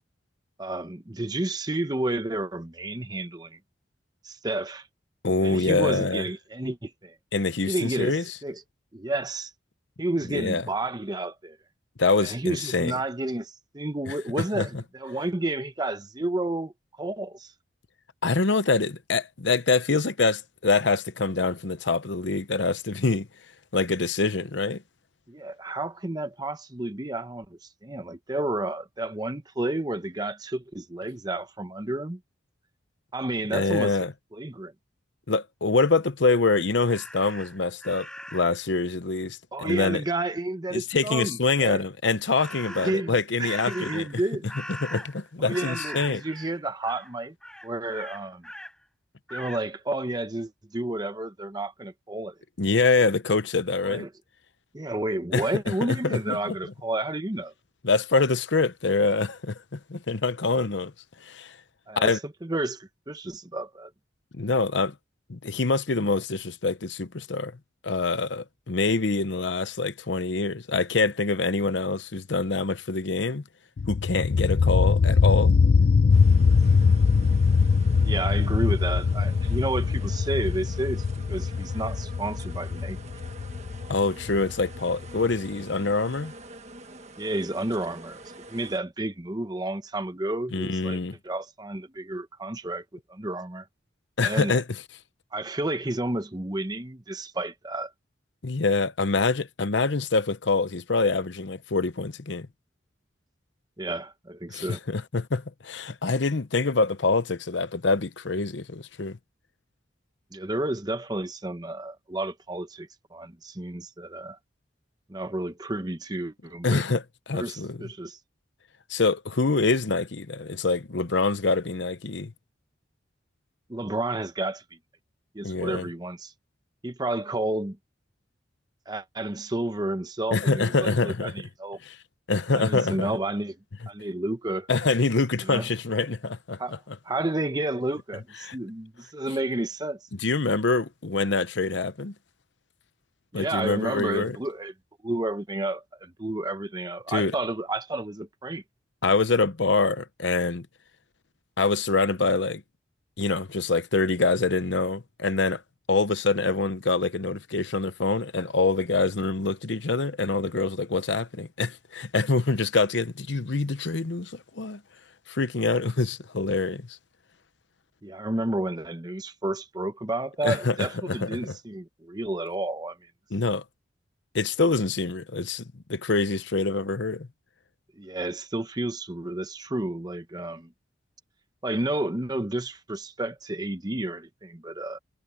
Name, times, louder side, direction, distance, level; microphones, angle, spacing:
voice 1, 0.6-3.6 4.2-4.9 5.4-7.2 7.7-8.6 8.9-9.5 10.0-11.6 12.2-16.7 17.0-17.5 25.3-32.2 33.1-34.0 34.3-34.7 39.5-41.8 42.7-44.5 45.4-47.3 47.6-48.5 49.3-52.4 53.8-54.1 54.7-57.5 61.9-63.9 78.0-83.0 87.2-88.2 88.5-93.7 94.2-94.6 95.3-97.9 103.8-104.8 110.3-114.4 115.1-116.9 117.3-118.2 123.7-124.6 125.3-126.3 126.8-127.8 128.9-131.8 132.5-133.6 133.9-134.7 135.4-135.7 136.6-136.8 137.0-140.0 143.3-144.7 145.0-148.6 168.0-173.0 178.0-180.7 181.6-185.0, right 2 dB, 20° right, 0.9 m, -31 dB
voice 2, 5.2-6.3 7.3-8.2 10.3-10.6 12.0-12.9 14.1-14.2 14.6-14.7 18.2-23.3 23.7-24.8 33.5-34.1 35.3-38.1 38.3-40.0 40.7-44.1 44.8-46.2 52.6-54.1 55.3-56.5 57.8-60.9 61.2-61.5 62.0-62.2 64.3-64.9 65.3-67.5 67.8-73.4 73.9-75.6 83.9-86.3 90.5-91.1 94.2-94.6 98.4-102.5 104.5-109.2 116.6-117.8 118.9-122.3 125.4-125.8 130.3-131.3 131.8-132.0 132.3-133.1 134.7-136.6 136.9-137.0 138.4-138.6 140.2-142.1 143.3-144.4 147.1-147.4 149.0-150.7 151.6-152.6 153.2-155.6 155.9-164.8 165.3-167.0 170.4-171.4 173.3-173.6 174.3-175.6 175.9-177.3, left 3 dB, 70° left, 0.8 m, -25 dB
Crow, 36.9-38.6 42.4-43.1 43.5-45.3 45.5-46.5 46.8-47.1 47.4-48.7 49.3-49.6, left 1 dB, 5° left, 4.6 m, -40 dB
sound 1, 73.8-85.3, left 5 dB, 55° left, 0.4 m, -22 dB
sound 2, 76.1-88.8, right 2 dB, 35° right, 1.7 m, -46 dB
head